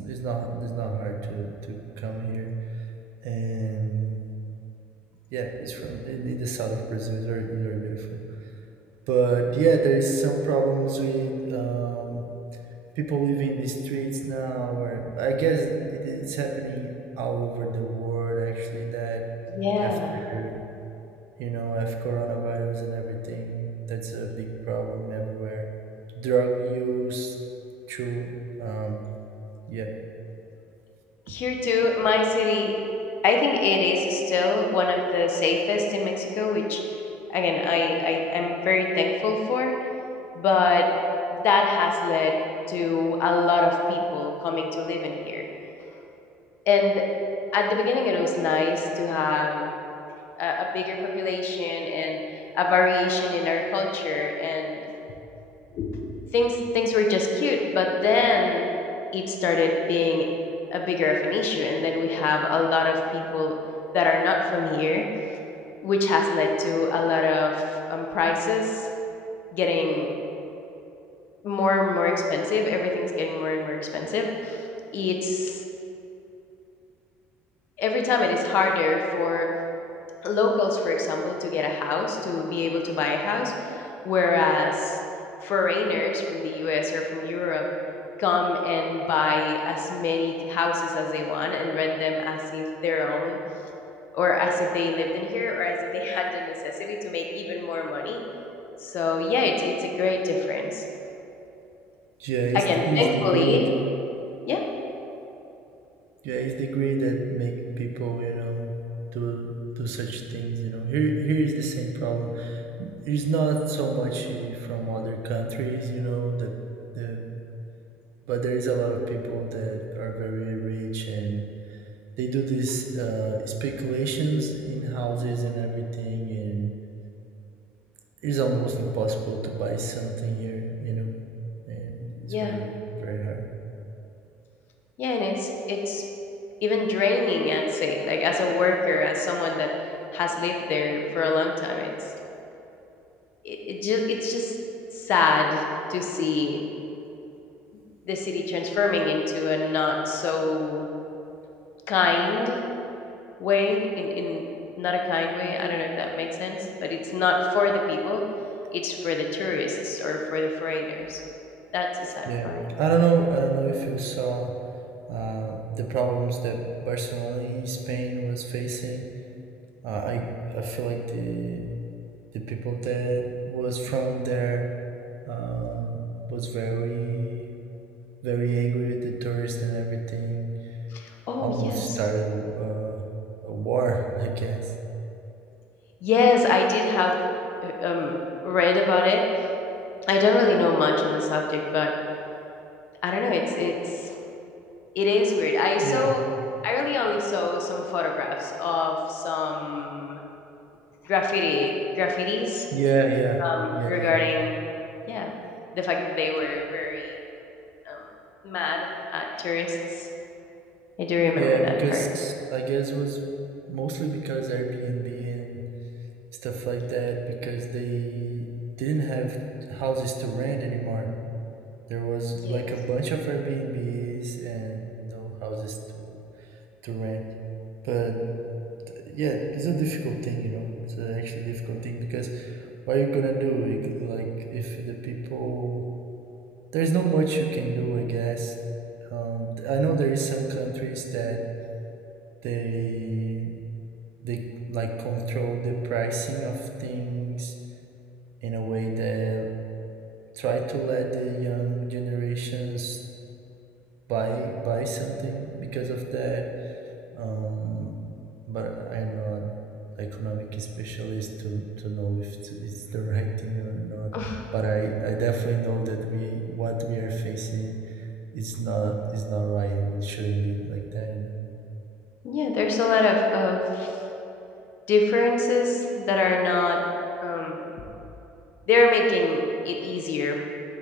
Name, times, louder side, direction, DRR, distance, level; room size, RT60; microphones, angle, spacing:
voice 1, 0.0-2.8 3.2-4.2 5.3-8.2 9.1-12.3 13.0-19.3 19.8-20.6 21.4-25.7 26.1-27.4 27.9-28.3 28.6-29.0 29.7-29.9 102.2-103.6 106.2-108.7 109.1-116.6 116.9-117.2 118.2-121.8 122.2-126.8 128.2-131.2 131.7-133.5 162.3-164.5 165.1-169.1 169.8-171.7 172.3-174.7 175.2-177.5 178.2-180.8 181.4-183.0 183.4-184.7 195.8-196.1 202.7-203.4 203.7-204.2 211.4-213.3 213.7-215.6 216.4-218.4 218.8-219.4 219.7-221.1 221.9-226.2 226.8-227.2 227.8-228.2 228.9-235.9 236.7-238.6 239.1-241.4 242.4-243.5 244.2-247.5 248.4-249.5 250.3-253.0 254.1-256.8 257.1-257.9 258.5-259.5 260.0-264.2 264.5-271.4, right 4 dB, 80° right, 5 dB, 0.6 m, -28 dB
voice 2, 19.5-20.2 31.3-32.7 33.2-37.0 37.3-39.7 40.3-40.9 41.3-42.4 42.7-45.4 46.7-47.1 47.5-49.7 50.4-54.8 55.7-56.0 56.3-58.7 59.1-60.3 60.7-63.6 63.9-65.0 65.8-68.9 69.5-70.1 71.4-74.6 74.9-75.6 77.8-79.5 80.2-85.0 85.4-87.7 88.2-93.4 94.1-98.2 98.8-100.8 102.5-103.7 104.5-104.6 132.2-132.6 135.0-136.0 136.6-139.7 140.1-141.9 143.4-144.6 144.9-145.6 145.9-146.6 148.0-150.9 151.9-152.6 153.4-154.4 154.8-158.2 158.7-161.2 161.7-162.6 180.9-181.8 186.0-187.2 187.6-188.1 188.4-189.3 190.1-191.9 193.0-194.1 194.9-196.2 196.6-200.2 201.0-202.7 203.4-204.5 205.1-205.3 205.7-207.2 207.8-208.1 208.4-210.1 211.0-212.0 222.4-222.6 264.1-264.4 272.2-274.0 274.9-276.8 277.2-277.6 278.7-280.4, left 4 dB, 55° left, 3 dB, 0.7 m, -24 dB
6.9 x 3.9 x 4.9 m, 2.9 s
cardioid pair, 160°, 4 cm